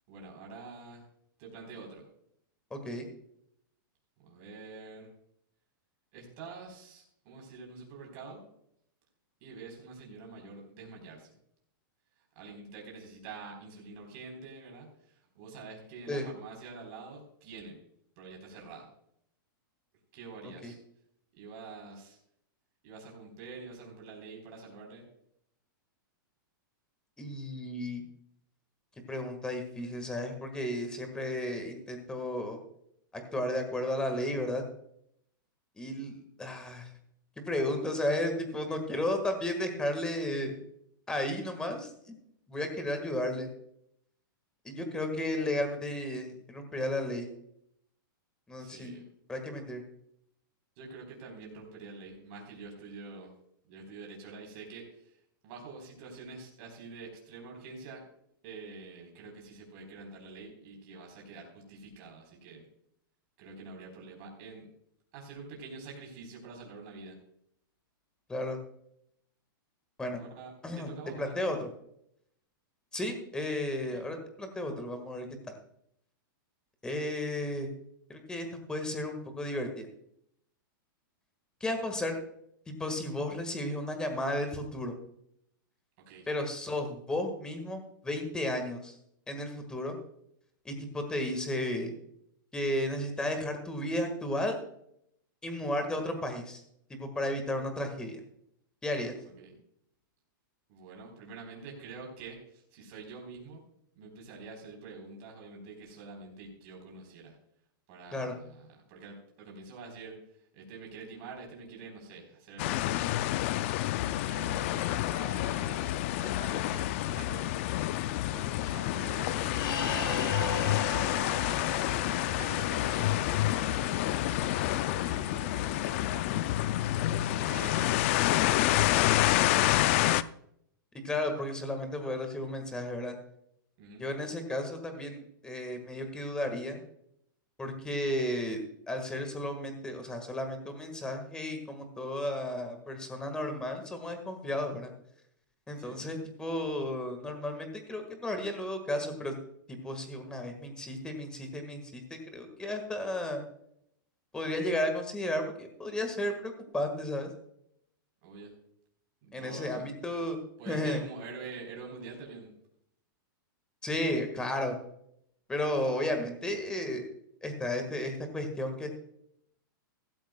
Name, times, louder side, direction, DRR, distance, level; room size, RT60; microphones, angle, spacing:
voice 1, 0.1-1.0 1.4-2.1 4.2-5.1 6.1-8.4 9.4-11.3 12.4-17.8 18.2-18.9 20.1-20.8 21.4-22.2 22.8-25.1 48.6-49.0 50.8-53.3 53.7-55.2 55.4-58.0 58.4-62.7 63.4-64.7 65.1-67.2 70.2-71.4 73.9-74.0 86.0-86.3 99.4-99.6 100.7-103.6 104.0-107.4 107.9-110.2 110.5-113.1 114.0-117.5 118.3-119.5 120.2-126.4 127.2-128.0 128.4-129.7 133.8-134.0 145.8-146.0 158.2-158.5 159.2-159.9 160.6-162.5, right 4 dB, 40° right, 0 dB, 3.9 m, -46 dB
voice 2, 2.7-3.1 16.1-16.2 20.6-20.7 27.2-28.0 29.1-32.6 33.1-34.6 35.8-36.9 37.4-40.6 41.1-42.2 42.5-43.5 44.6-47.3 48.5-49.0 49.3-49.8 68.3-68.6 70.0-70.2 70.6-70.9 71.2-71.7 72.9-75.5 76.8-77.7 78.1-79.9 81.6-82.1 82.7-84.9 86.3-88.9 89.3-90.0 90.6-91.9 92.5-94.6 95.4-96.6 96.9-98.2 98.8-99.1 108.1-108.3 131.0-133.1 134.0-136.8 137.6-138.6 138.9-144.9 145.7-149.3 149.8-152.0 152.3-153.4 154.3-157.3 159.3-160.4 160.7-161.0 163.8-164.8 165.5-167.0 167.4-168.9, left 1 dB, 5° left, 6 dB, 1.6 m, -33 dB
sound 1, 112.6-130.2, left 14 dB, 35° left, 0.3 m, -28 dB
sound 2, 119.5-123.1, left 4 dB, 80° left, 3.5 m, -35 dB
15.5 x 13.0 x 2.3 m, 0.72 s
hypercardioid pair, 160°, 12 cm